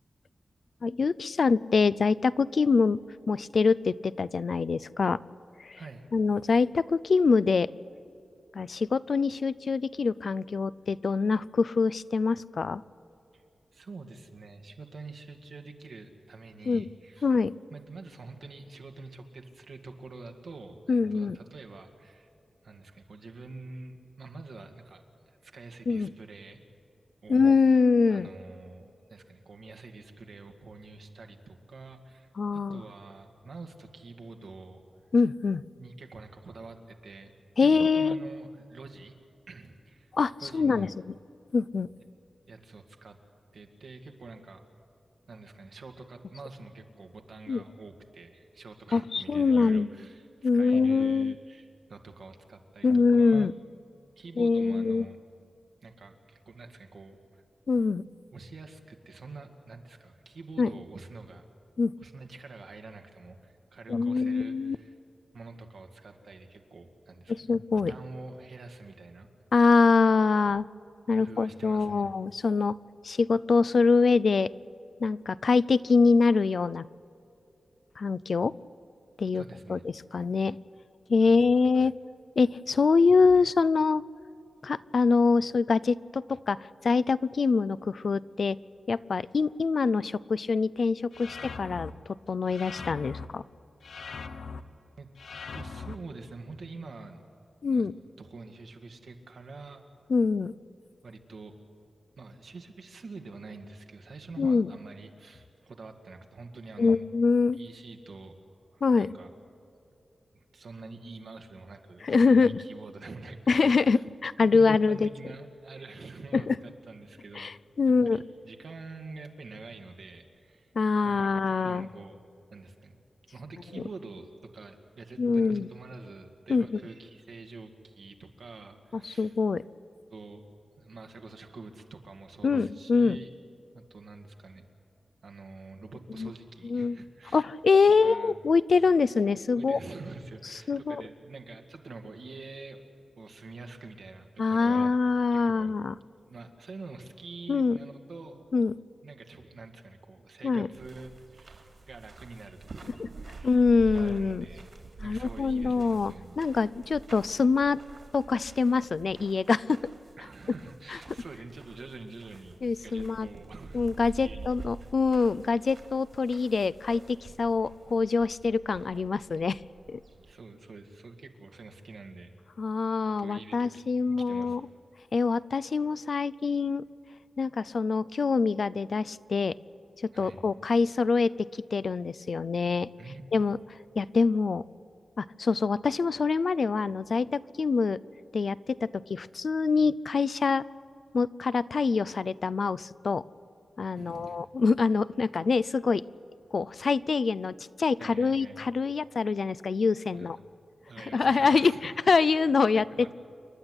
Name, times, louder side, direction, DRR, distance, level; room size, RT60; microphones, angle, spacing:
voice 1, 0.8-3.0 3.3-5.2 5.6-5.8 6.1-7.7 8.5-12.8 16.7-16.9 17.2-17.5 20.9-21.4 25.9-26.1 27.3-28.3 32.4-32.8 35.1-35.6 37.6-38.2 40.1-41.1 41.5-41.9 47.5-47.6 48.9-49.9 50.4-51.3 52.8-53.5 54.4-55.1 57.7-58.0 60.6-60.7 61.8-61.9 63.9-64.8 67.3-67.9 69.5-70.7 71.1-72.8 73.0-74.5 75.0-76.8 78.0-78.5 79.2-79.4 79.7-80.6 81.1-81.9 82.4-84.0 84.6-88.6 88.9-93.4 97.6-97.9 100.1-100.5 104.4-104.7 106.8-107.6 108.8-109.1 112.0-112.6 113.5-115.1 116.3-116.6 117.3-118.2 120.7-121.9 123.7-123.8 125.2-125.7 126.5-126.8 128.9-129.6 132.4-133.2 136.2-136.3 136.6-137.0 137.3-139.8 140.7-141.0 144.4-146.0 147.5-147.8 148.5-148.7 150.4-150.7 153.0-153.1 153.4-154.4 155.0-157.8 158.1-159.8 160.9-161.0 162.6-163.3 163.7-169.6 169.9-170.0 172.6-174.7 175.1-176.8 177.4-179.6 180.2-182.9 183.3-183.6 184.0-184.6 185.2-188.0 188.3-190.6 191.1-193.2 193.8-196.0 196.5-200.4 201.0-203.1, left 4 dB, 60° left, 18 dB, 0.5 m, -25 dB
voice 2, 5.8-6.1 13.3-13.4 13.7-17.3 17.7-22.3 22.6-26.6 27.2-27.4 28.1-34.8 35.8-37.3 37.6-39.1 39.5-40.1 40.4-40.9 42.5-43.2 43.5-44.6 45.3-53.5 54.2-55.2 55.8-57.4 58.3-61.5 62.0-64.9 65.3-67.5 67.9-69.3 71.2-72.1 79.3-79.8 81.2-81.9 94.9-95.1 95.5-97.2 97.6-97.9 98.2-99.8 101.0-101.6 102.2-107.0 107.5-109.3 110.3-114.0 114.4-117.5 118.0-120.7 121.0-121.3 121.6-122.2 122.5-123.0 123.3-129.4 130.1-130.4 130.8-133.3 133.7-134.7 135.2-137.4 138.0-138.3 139.6-142.8 143.2-144.9 145.3-145.7 146.3-148.4 149.0-152.9 153.4-153.5 153.9-154.7 155.0-156.4 160.2-163.9 164.2-164.5 170.2-172.3 173.2-174.6 180.1-180.4 183.0-183.2 193.9-194.5 198.0-198.6 200.1-200.4 200.9-202.1 202.7-203.1, right 3 dB, 80° right, 4 dB, 2.1 m, -46 dB
sound 1, 91.1-91.9 92.5-93.3 93.8-94.6 95.2-96.0, left 5 dB, 90° left, 1.0 m, -40 dB
sound 2, 150.7-170.3, right 3 dB, 60° right, 3.3 m, -47 dB
28.5 x 11.5 x 9.7 m, 2.8 s
wide cardioid pair, 105°, 0 cm